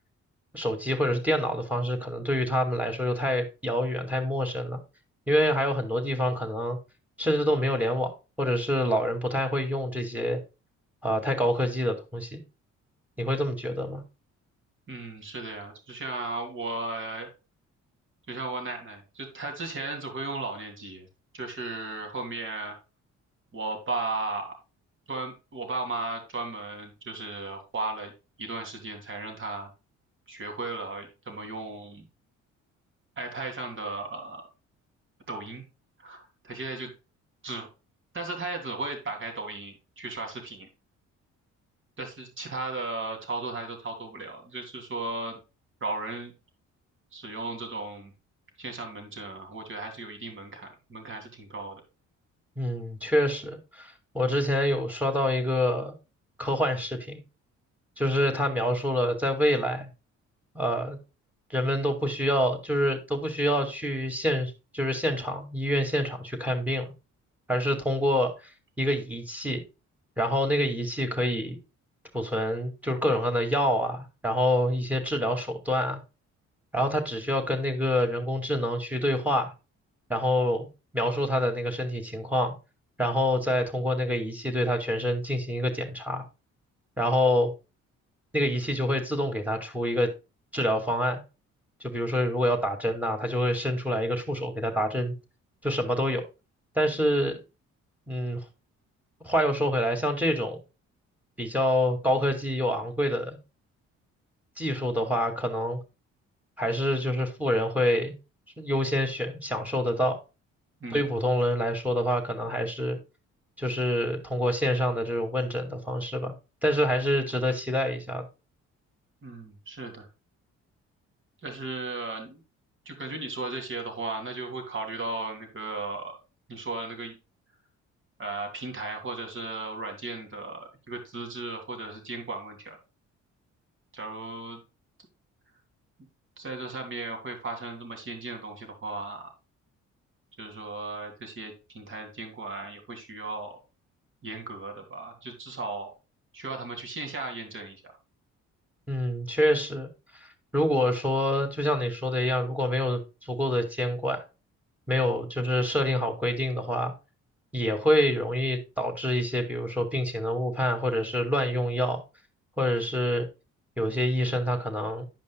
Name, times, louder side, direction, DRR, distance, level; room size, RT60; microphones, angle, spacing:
voice 1, 0.5-4.8 5.3-6.8 7.2-10.4 11.0-12.4 13.2-14.0 52.6-55.9 56.4-57.2 58.0-59.9 60.5-61.0 61.5-66.9 67.5-68.5 68.8-69.6 70.2-71.6 72.1-76.0 76.7-79.5 80.1-80.7 80.9-82.5 83.0-86.2 87.0-87.5 88.3-90.1 90.5-91.2 91.8-95.1 95.6-96.2 96.8-97.4 98.1-98.4 99.2-100.6 101.4-103.4 104.6-105.8 106.6-108.2 108.6-110.2 110.9-113.0 113.6-116.3 116.6-118.2 148.9-149.9 150.2-154.2 154.9-156.9 157.5-162.0 162.6-163.3 163.8-165.1, equal, 5° right, 4 dB, 2.3 m, -26 dB
voice 2, 14.9-17.3 18.3-21.1 21.3-22.8 23.5-24.6 25.1-28.1 28.4-29.7 30.3-32.0 33.2-34.4 35.3-35.6 36.0-36.9 37.4-37.7 38.1-40.7 42.0-45.4 45.8-46.3 47.1-48.1 48.6-51.8 110.8-111.0 119.2-120.1 121.4-122.4 122.8-126.2 126.5-127.2 128.2-132.8 133.9-134.6 136.4-139.3 140.4-143.6 144.2-145.9 146.3-147.9, right 3 dB, 40° right, 3 dB, 3.0 m, -35 dB
10.5 x 5.3 x 2.3 m, 0.28 s
cardioid pair, 90°, 30 cm